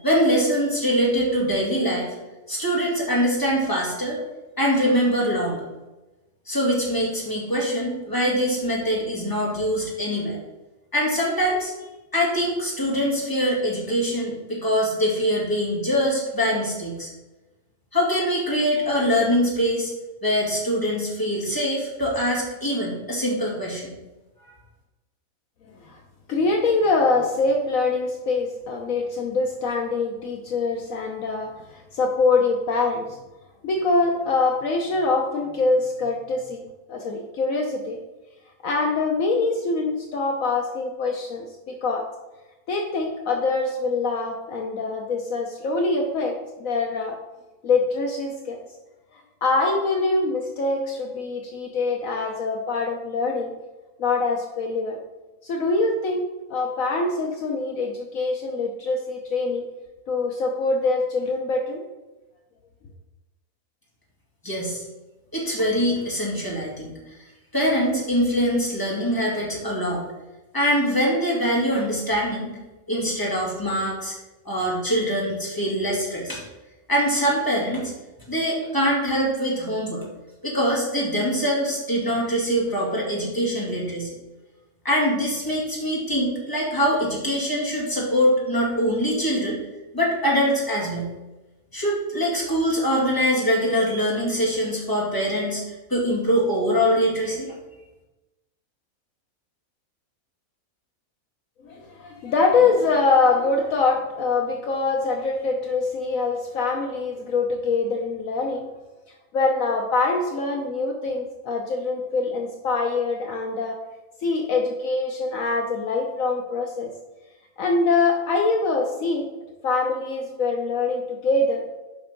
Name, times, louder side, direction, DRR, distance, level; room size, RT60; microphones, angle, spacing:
voice 1, 0.0-2.1 2.5-4.2 4.6-5.7 6.5-10.4 10.9-11.7 12.1-17.1 17.9-19.9 20.2-23.9 64.4-64.8 65.3-66.9 67.5-70.0 70.5-72.6 72.9-74.1 74.4-76.4 76.9-77.9 78.3-80.0 80.4-84.1 84.8-89.6 89.9-91.1 91.7-97.5, equal, 15° left, -5 dB, 2.4 m, -23 dB
voice 2, 26.3-33.1 33.6-36.6 36.9-38.0 38.6-42.0 42.7-47.2 47.6-48.6 49.1-53.5 54.0-55.0 55.4-56.2 56.5-59.6 60.1-61.8 101.6-108.7 109.3-113.8 114.2-116.9 117.6-119.2 119.6-121.6, left 3 dB, 70° left, 2 dB, 1.2 m, -24 dB
6.8 x 5.5 x 5.2 m, 1.1 s
omnidirectional pair, 1.5 m